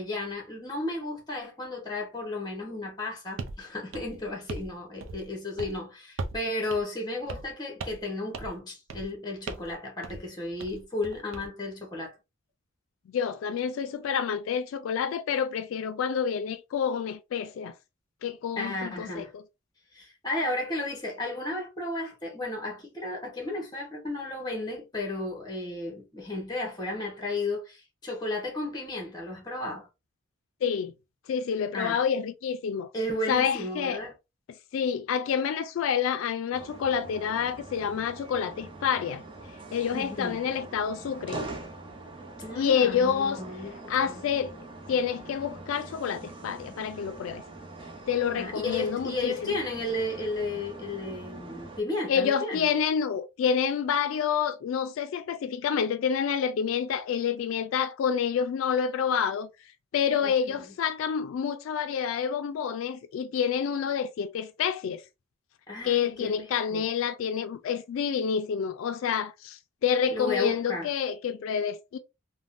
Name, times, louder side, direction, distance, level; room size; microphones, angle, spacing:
voice 1, 0.0-12.1 18.6-19.3 19.9-29.9 31.7-32.0 32.9-34.1 39.9-40.4 42.4-43.7 44.0-44.2 48.4-52.7 60.2-60.3 65.7-66.3 66.7-66.8 70.1-70.9, left 2 dB, 20° left, 0.9 m, -33 dB
sound 1, 3.4-3.6 3.9-4.7 5.0-5.3 5.6-5.8 6.2-6.4 6.7-6.8 7.3-7.5 7.8-8.1 8.3-8.6 8.9-9.1 9.5-9.7 10.0-10.2 10.6-11.5, right 3 dB, 85° right, 0.5 m, -38 dB
voice 2, 13.1-17.8 18.2-19.4 30.6-30.9 31.3-32.9 33.3-34.0 34.7-39.2 39.7-41.4 42.6-43.4 43.9-44.6 44.9-47.4 48.1-49.6 52.1-59.5 59.9-65.0 65.8-72.0, left 7 dB, 85° left, 0.3 m, -28 dB
sound 2, 36.5-51.8, right 2 dB, 25° right, 0.6 m, -43 dB
3.4 x 2.1 x 2.5 m
head